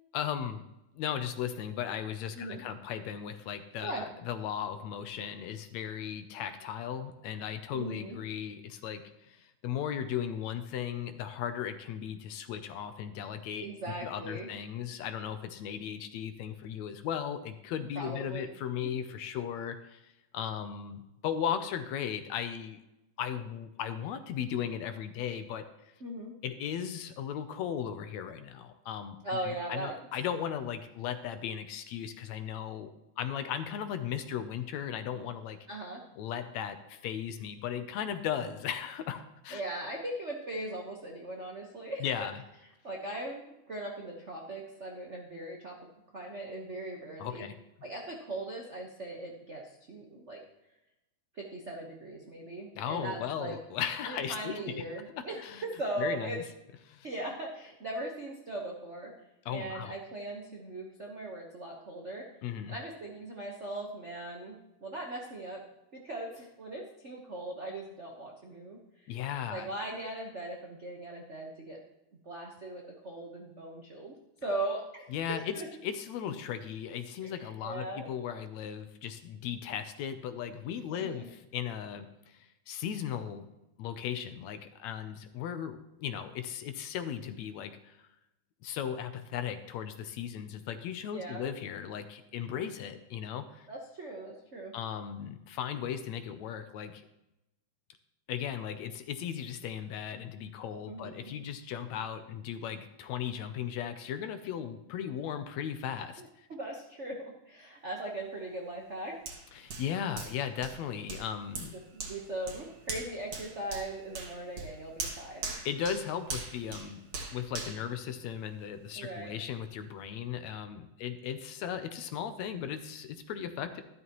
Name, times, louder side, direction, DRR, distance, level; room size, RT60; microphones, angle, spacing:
voice 1, 0.1-0.6 1.0-13.7 14.0-22.8 23.2-25.6 26.4-32.9 33.2-35.6 36.2-39.6 42.0-42.4 47.2-47.6 52.8-54.5 55.1-55.6 56.0-56.4 56.9-57.1 59.5-60.0 62.4-62.8 69.1-69.7 75.1-75.5 75.8-83.5 83.8-88.1 88.6-93.7 94.7-97.1 98.3-106.5 109.5-111.7 115.7-117.0 117.3-123.8, left 9 dB, 75° left, 9 dB, 1.8 m, -37 dB
voice 2, 7.7-8.2 13.6-14.5 17.9-18.5 18.8-18.9 26.0-26.3 29.2-29.9 35.7-36.0 39.5-42.3 42.8-45.8 46.1-47.5 47.8-50.4 51.3-53.6 54.1-56.4 57.0-59.1 59.5-62.3 62.7-65.6 65.9-69.2 69.5-71.8 72.2-74.2 74.4-75.7 77.2-78.1 80.9-81.3 91.1-91.5 93.7-94.7 100.8-101.3 106.2-109.2 111.7-115.5 118.9-119.4, right 1 dB, 85° right, -1 dB, 0.6 m, -39 dB
Hands, 109.3-118.8 119.2-119.4, right 4 dB, 55° right, 2.3 m, -42 dB
12.5 x 12.5 x 3.1 m, 0.91 s
omnidirectional pair, 3.5 m